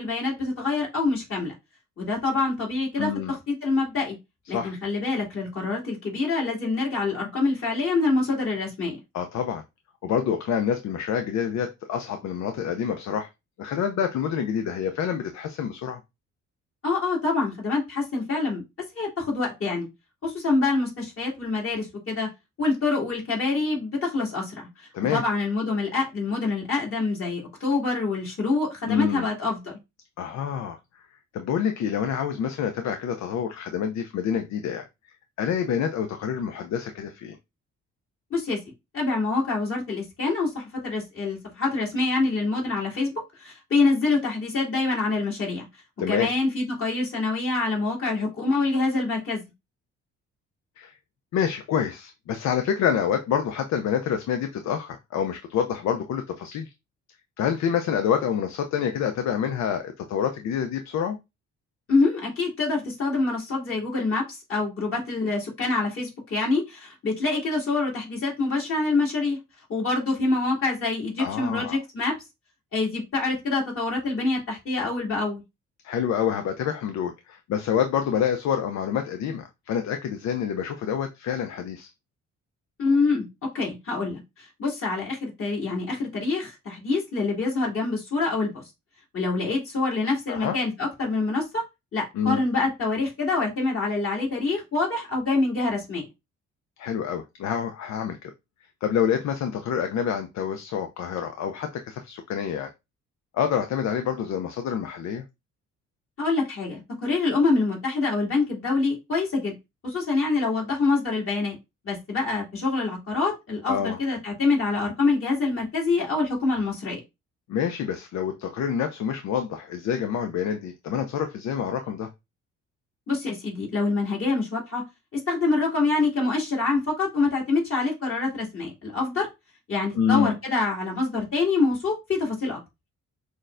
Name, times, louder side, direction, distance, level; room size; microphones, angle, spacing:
voice 1, 0.0-1.5 2.0-4.2 4.5-9.0 16.8-18.6 18.9-19.9 20.2-22.3 22.6-29.8 38.3-38.6 38.9-45.7 46.1-49.5 61.9-69.4 69.7-72.1 72.7-75.4 82.8-88.6 89.1-91.6 91.9-96.0 106.2-109.5 109.8-111.6 111.8-117.0 123.1-124.8 125.1-129.3 129.7-132.6, left 3 dB, 45° left, 2.2 m, -26 dB
voice 2, 3.0-3.3 4.5-4.7 9.1-9.6 10.0-13.3 13.6-16.0 24.9-25.2 28.8-29.3 30.2-30.8 31.3-34.8 35.4-37.4 46.0-46.3 50.8-50.9 51.3-56.7 57.4-61.2 71.2-71.8 75.8-81.9 90.3-90.6 92.2-92.4 96.8-98.3 98.8-102.7 103.3-105.2 113.7-114.0 117.5-122.1 129.9-130.3, left 8 dB, 65° left, 0.5 m, -27 dB
6.2 x 2.2 x 2.5 m
cardioid pair, 90°, 30 cm